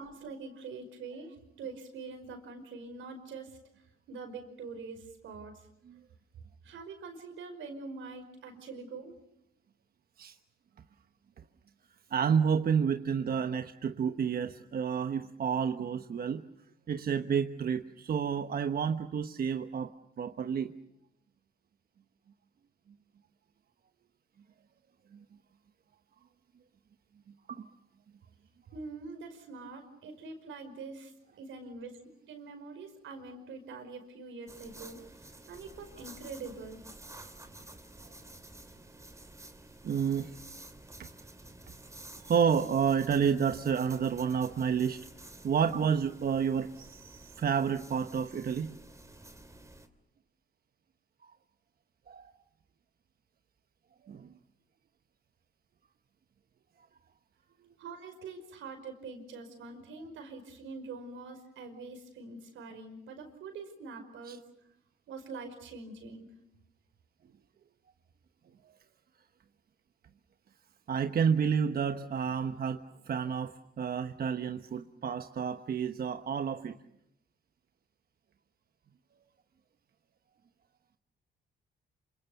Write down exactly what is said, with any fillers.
Sounds like a great way to experience the country, not just the big tourist spots. Have you considered when you might actually go? I'm hoping within the next two years, uh, if all goes well. It's a big trip, so I want to save up properly. Hmm, that's smart. A trip like this is an investment in memories. I went to Italy a few years ago and it was incredible. Mm. Oh, uh, Italy, that's uh, another one of my list. What was uh, your favorite part of Italy? Honestly, it's hard to pick just one thing. The history in Rome was always inspiring, but the food in Naples was life changing. I can believe that I'm a fan of uh, Italian food, pasta, pizza, all of it.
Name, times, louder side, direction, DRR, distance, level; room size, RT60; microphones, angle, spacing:
voice 1, 0.0-5.7 6.6-9.2 28.7-36.8 57.8-64.4 65.1-66.3, right 4 dB, 80° right, 7 dB, 5.3 m, -44 dB
voice 2, 12.1-16.4 16.9-19.9 20.2-20.7 25.1-25.2 27.5-27.6 39.8-40.4 41.0-41.1 42.2-45.0 45.4-48.7 51.2-51.3 52.1-52.3 54.1-54.3 64.3-64.4 70.9-76.7, right 7 dB, 50° right, 8 dB, 1.1 m, -30 dB
sound 1, 34.5-49.9, right 2 dB, 15° right, 2.9 m, -51 dB
27.5 x 26.5 x 6.9 m, 0.80 s
cardioid pair, 90°, 20 cm